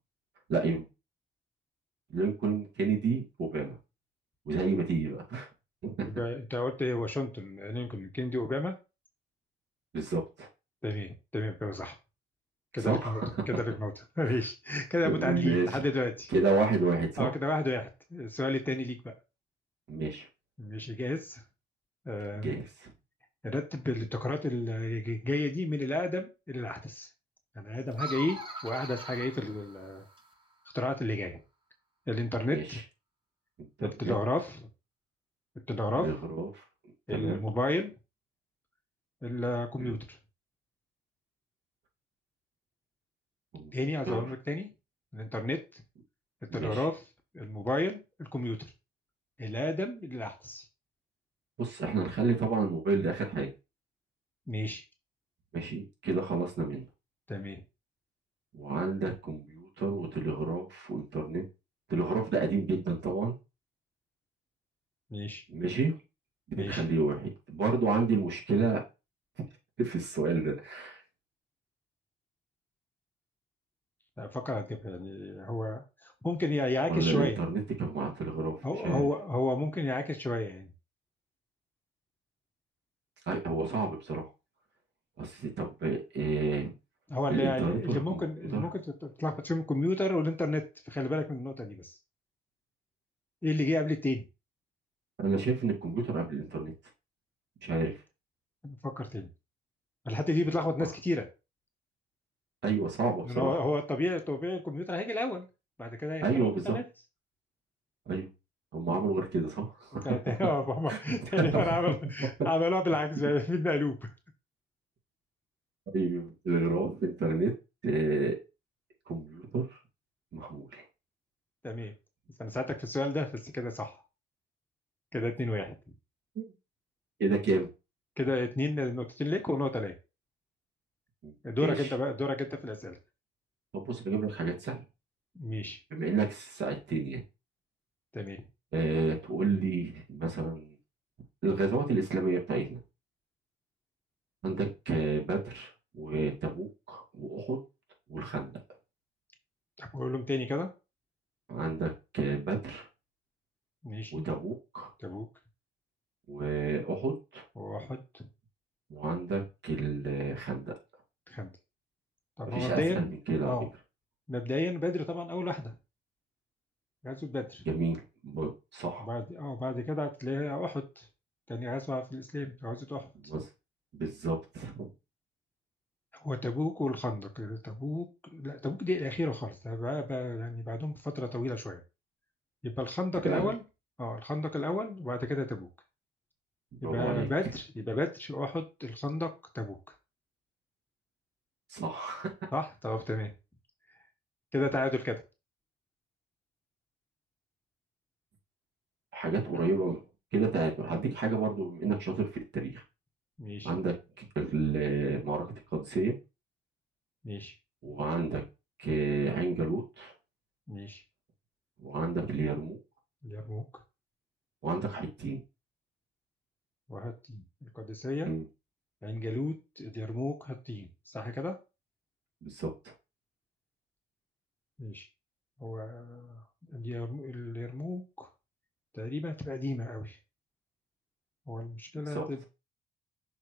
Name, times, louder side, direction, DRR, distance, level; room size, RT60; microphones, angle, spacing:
voice 1, 0.5-0.8 2.1-3.8 4.5-5.5 5.8-6.1 9.9-10.5 12.8-13.4 14.2-14.4 15.0-15.8 16.3-17.3 19.9-20.3 22.4-22.9 32.5-32.8 33.8-34.1 36.0-36.6 37.1-37.4 39.8-40.0 43.5-43.7 44.1-44.3 46.5-46.8 51.6-53.5 55.5-56.8 58.5-61.4 61.9-63.3 65.5-66.0 66.6-68.8 69.8-71.0 76.9-78.6 78.8-79.1 83.3-84.3 85.2-86.7 87.3-88.7 95.2-96.7 97.6-98.0 100.8-100.9 102.6-103.6 106.2-106.8 108.1-108.3 108.7-110.2 110.9-111.0 111.3-111.7 112.4-112.5 115.9-117.5 117.8-118.4 119.1-119.7 120.3-120.8 126.4-126.5 127.2-127.7 131.2-131.3 131.6-131.9 133.7-134.8 135.9-137.2 138.7-140.7 141.4-142.8 144.4-147.6 148.1-148.5 151.5-152.9 154.1-154.9 156.3-157.4 158.9-160.7 162.5-163.5 167.7-169.1 173.3-173.4 173.9-174.9 183.2-183.5 186.8-187.3 191.7-192.3 199.1-200.0 200.3-202.8 203.6-206.2 207.8-208.4 208.8-210.1 211.8-212.8 214.6-215.4 218.2-218.4 222.4-222.7 232.1-232.2, right 4 dB, 60° right, 1 dB, 2.4 m, -31 dB
voice 2, 6.1-8.8 10.8-12.0 12.7-13.2 13.5-16.3 17.2-19.1 20.6-21.4 22.0-22.5 23.4-27.1 27.5-30.0 30.7-31.4 32.1-32.8 33.8-34.7 35.7-36.1 37.1-37.9 39.2-40.2 43.7-44.7 45.1-45.8 46.5-47.0 47.3-48.7 49.4-50.7 54.5-54.8 57.3-57.6 65.1-65.4 66.6-66.8 74.2-77.4 78.6-80.7 87.1-92.0 93.4-94.2 98.6-99.3 100.0-101.3 103.2-105.5 105.8-106.8 110.0-114.0 121.6-121.9 122.4-124.0 125.1-125.9 128.2-129.9 131.4-133.0 135.3-135.8 138.1-138.4 149.8-150.7 153.8-154.2 155.0-155.3 157.6-158.3 161.3-161.5 162.4-163.1 163.4-163.7 164.3-165.7 167.0-167.6 169.0-171.1 171.5-173.1 176.2-181.8 182.6-183.6 184.0-185.7 186.8-189.3 189.5-189.8 192.5-193.3 194.5-195.2 199.5-199.6 203.4-203.7 207.2-207.5 210.7-211.0 213.2-213.6 216.9-218.3 219.0-221.6 224.8-225.1 225.6-228.3 228.9-230.2 231.5-232.4, left 1 dB, 10° left, 4 dB, 1.3 m, -33 dB
sound 1, 27.9-30.4, right 2 dB, 25° right, 1.7 m, -41 dB
6.7 x 3.2 x 4.7 m, 0.28 s
cardioid pair, 90°, 20 cm